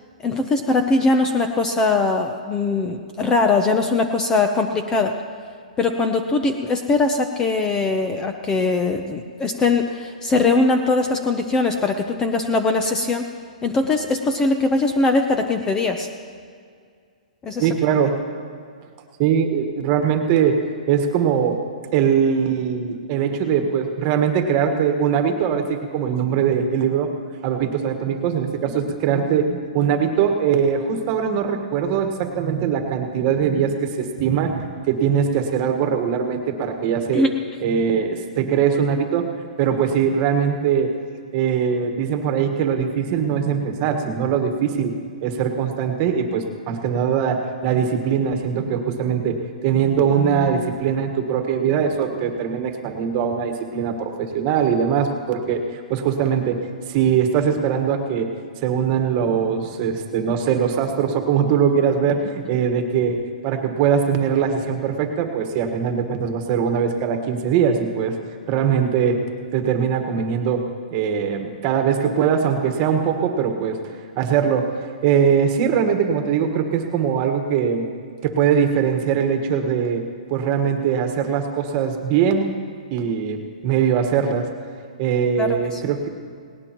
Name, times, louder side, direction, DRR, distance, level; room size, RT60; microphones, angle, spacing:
voice 1, 0.2-5.1 5.8-13.3 13.6-16.1 17.4-17.7 28.7-28.8 37.1-37.3 85.4-85.8, left 3 dB, 15° left, 5 dB, 0.6 m, -21 dB
voice 2, 17.6-18.2 19.2-20.6 20.9-21.6 21.9-27.1 27.4-37.3 37.6-39.3 39.6-40.9 41.3-58.3 58.6-68.2 68.5-69.2 69.5-73.8 74.1-74.7 75.0-77.8 78.2-80.0 80.3-82.5 82.9-84.5 85.0-86.1, right 7 dB, 30° right, 5 dB, 1.5 m, -21 dB
18.5 x 18.5 x 3.0 m, 2.1 s
hypercardioid pair, 150°, 4 cm